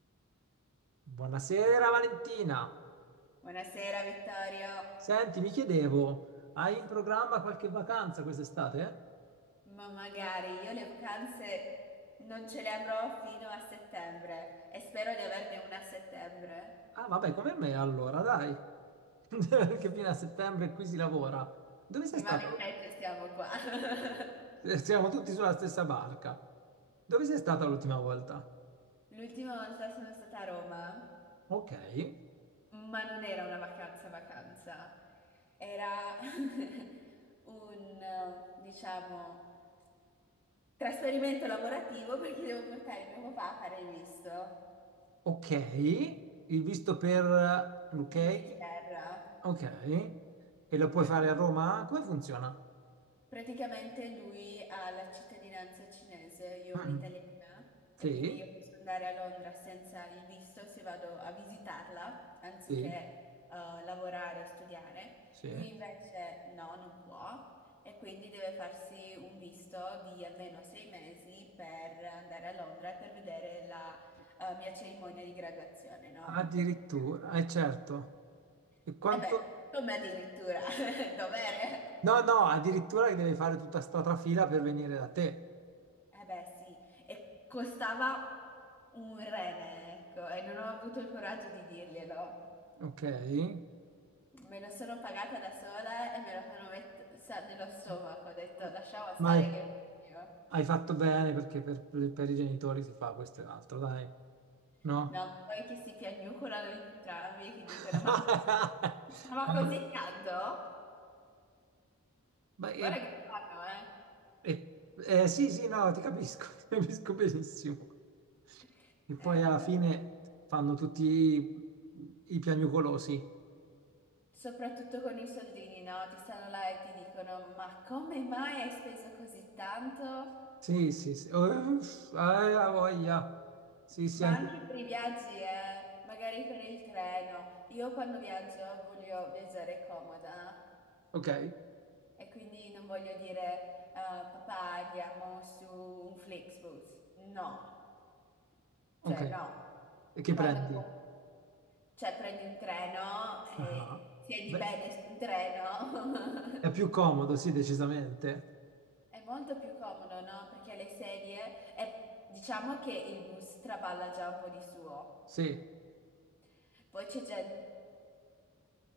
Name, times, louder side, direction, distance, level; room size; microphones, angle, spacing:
voice 1, 1.1-2.7 5.1-6.2 6.6-9.0 17.0-18.6 19.3-21.5 21.9-22.6 24.6-26.4 27.1-28.5 31.5-32.1 45.3-46.2 46.5-48.6 49.4-50.1 50.7-52.6 56.7-57.0 58.0-58.4 62.7-62.9 65.4-65.7 76.2-78.1 78.9-79.2 82.0-85.4 92.8-93.6 98.6-98.7 99.2-99.5 100.5-104.1 104.8-105.1 107.7-109.7 112.6-113.0 114.4-114.6 115.0-117.9 118.5-118.6 119.1-120.1 120.5-121.5 121.9-123.3 130.7-133.3 134.0-134.4 141.1-141.5 149.0-149.3 150.2-150.8 153.6-154.0 154.5-154.6 156.6-158.4 165.3-165.6, right 6 dB, 70° right, 0.4 m, -31 dB
voice 2, 3.4-4.9 9.6-11.7 12.2-14.5 14.7-16.7 22.1-24.3 29.1-31.0 32.7-34.9 35.6-36.8 37.4-39.4 40.8-44.5 48.1-49.3 53.3-57.6 58.0-58.5 58.8-62.2 62.4-63.1 63.5-65.1 65.4-67.4 67.8-74.0 74.4-76.4 77.3-77.4 79.1-79.3 79.7-81.8 86.1-87.2 87.5-88.2 88.9-92.4 94.3-99.6 100.0-100.3 105.1-108.1 109.2-110.6 112.8-113.9 118.7-118.9 119.2-119.7 124.3-130.3 134.1-140.6 142.2-143.6 143.9-146.8 147.2-147.7 149.0-149.5 150.4-150.6 152.0-153.9 154.2-156.6 159.1-161.9 162.3-165.1 166.7-167.5, left 1 dB, 10° left, 1.7 m, -42 dB
26.5 x 12.0 x 3.8 m
head